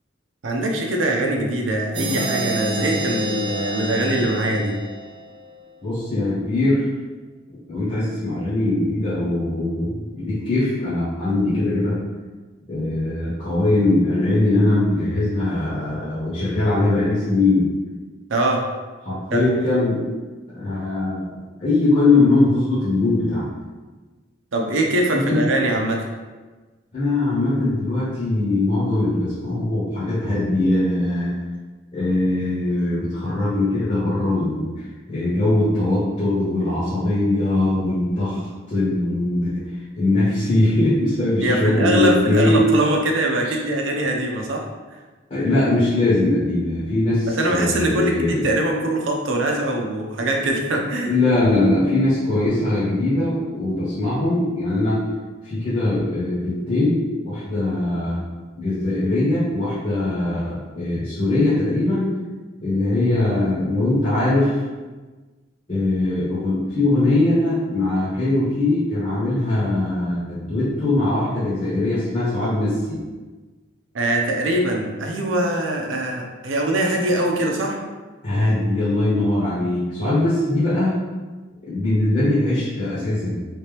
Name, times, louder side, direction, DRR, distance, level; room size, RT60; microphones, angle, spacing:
voice 1, 0.4-4.7 18.3-18.6 19.3-19.4 24.5-26.0 41.4-44.7 47.3-51.1 73.9-77.8, right 1 dB, 80° right, 1 dB, 0.6 m, -22 dB
sound 1, 1.9-5.5, right 1 dB, 25° right, 0.3 m, -28 dB
voice 2, 5.8-6.8 7.7-12.0 12.7-17.7 19.0-20.0 20.6-23.5 25.1-25.5 26.9-31.3 31.9-38.4 38.7-39.5 40.0-42.7 43.4-43.6 45.3-48.5 51.0-55.0 55.4-58.2 58.6-62.1 62.6-64.6 65.7-73.0 78.2-80.9 81.6-83.5, left 2 dB, 35° left, -10 dB, 1.1 m, -21 dB
3.3 x 2.9 x 3.3 m, 1.3 s
head